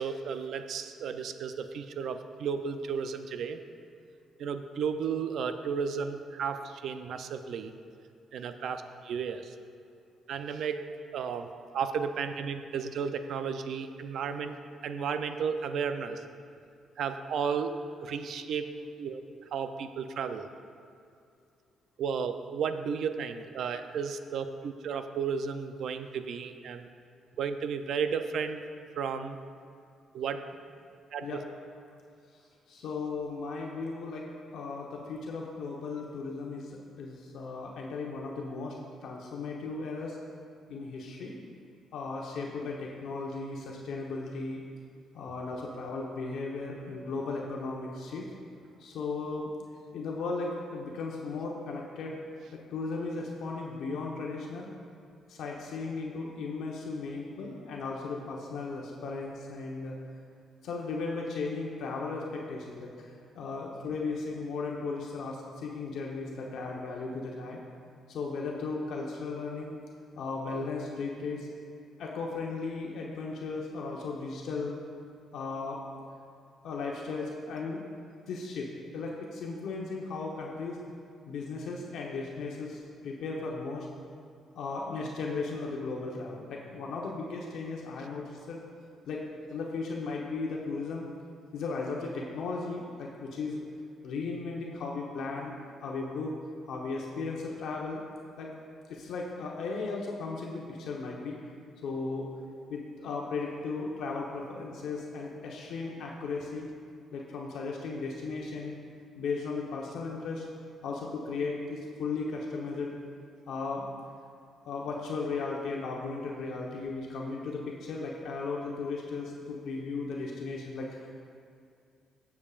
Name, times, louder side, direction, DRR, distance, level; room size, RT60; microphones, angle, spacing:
voice 1, 0.0-3.6 4.4-7.7 8.3-9.5 10.3-10.8 11.1-11.5 11.7-14.6 14.8-16.2 17.0-17.7 18.0-18.7 19.0-19.2 19.5-20.5 22.0-26.9 27.4-28.7 29.0-29.4 30.1-30.4 31.1-31.4, right 6 dB, 70° right, 8 dB, 0.6 m, -33 dB
voice 2, 32.7-38.7 39.0-40.2 40.7-41.4 41.9-44.6 45.1-48.3 48.8-49.5 49.9-52.2 52.5-54.7 55.3-60.0 60.6-63.1 63.3-67.6 68.1-69.7 70.2-71.5 72.0-74.8 75.3-75.8 76.6-77.8 78.3-80.8 81.3-83.9 84.5-88.6 89.1-89.2 89.5-91.1 91.5-93.6 94.0-95.5 95.8-96.4 96.7-98.0 98.4-98.5 98.9-101.4 101.8-102.3 102.7-106.7 107.1-108.8 109.2-110.5 110.8-112.9 113.5-113.9 114.7-121.2, left 4 dB, 75° left, -1 dB, 1.0 m, -36 dB
17.5 x 7.1 x 2.5 m, 2.3 s
cardioid pair, 90°, 0 cm